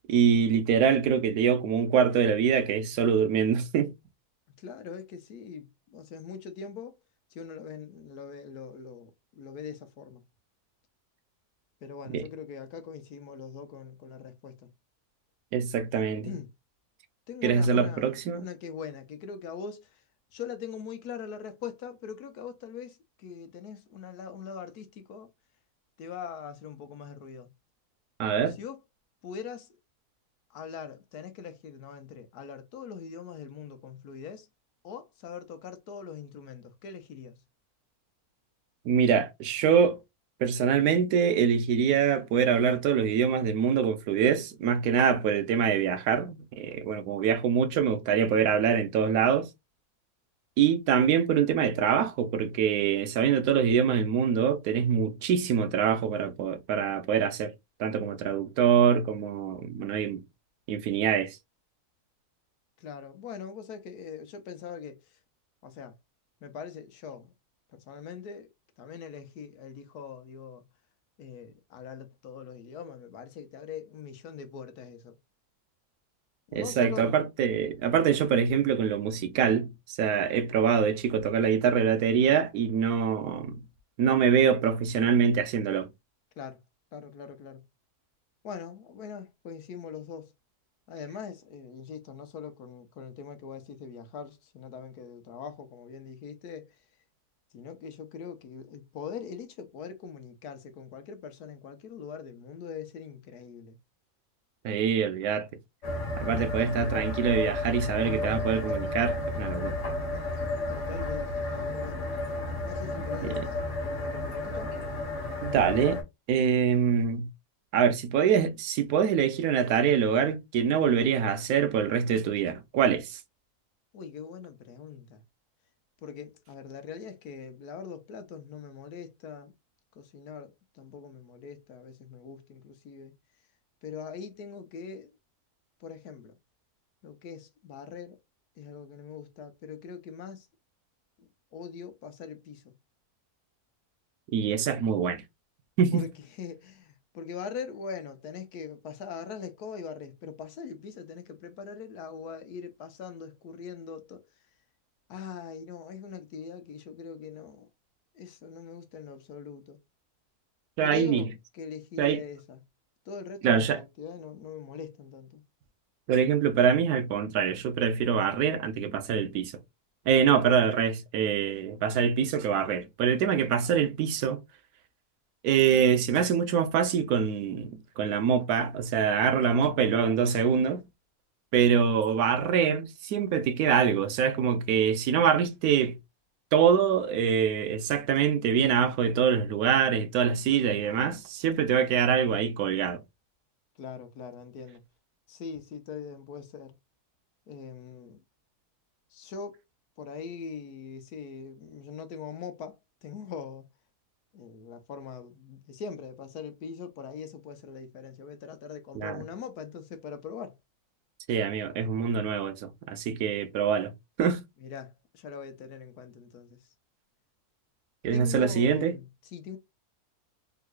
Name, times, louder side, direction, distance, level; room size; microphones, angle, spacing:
voice 1, 0.1-3.9 12.1-12.2 15.5-16.3 17.4-18.5 28.2-28.6 38.8-40.0 40.4-49.5 50.6-57.5 57.8-60.2 60.7-61.4 76.5-83.6 84.0-85.9 104.6-105.5 106.2-109.8 113.2-113.4 115.4-116.0 116.3-117.3 117.7-123.2 144.3-145.2 145.8-146.0 160.8-161.2 162.0-162.2 163.4-163.8 166.1-169.5 170.1-174.4 175.4-180.8 181.5-185.9 186.5-193.0 209.0-209.2 211.3-213.9 214.2-214.4 218.0-218.9, right 7 dB, 75° right, 1.1 m, -25 dB
voice 2, 4.6-6.9 7.3-10.2 11.8-14.7 15.9-16.5 17.3-20.0 20.3-25.3 26.0-27.5 28.5-28.8 29.2-29.7 30.5-34.5 34.8-37.4 62.8-65.2 65.6-66.0 66.4-67.3 67.7-68.5 68.8-70.6 71.2-75.2 76.5-77.2 86.4-86.6 86.9-87.6 88.4-90.3 90.9-96.7 97.5-103.8 110.7-112.1 112.6-113.5 113.8-114.7 123.9-125.2 126.0-129.5 129.9-133.1 133.8-135.2 135.8-136.3 137.0-138.2 138.6-140.5 141.2-142.7 145.9-146.1 146.4-154.2 155.1-157.7 158.1-159.8 160.8-162.6 163.0-165.4 193.8-194.8 195.3-196.7 197.5-198.2 199.1-199.6 200.0-203.7 204.3-210.6 214.6-216.6 218.1-219.6, left 7 dB, 80° left, 1.2 m, -42 dB
sound 1, 105.8-116.0, left 2 dB, 50° left, 1.4 m, -32 dB
3.7 x 2.9 x 2.2 m
omnidirectional pair, 1.7 m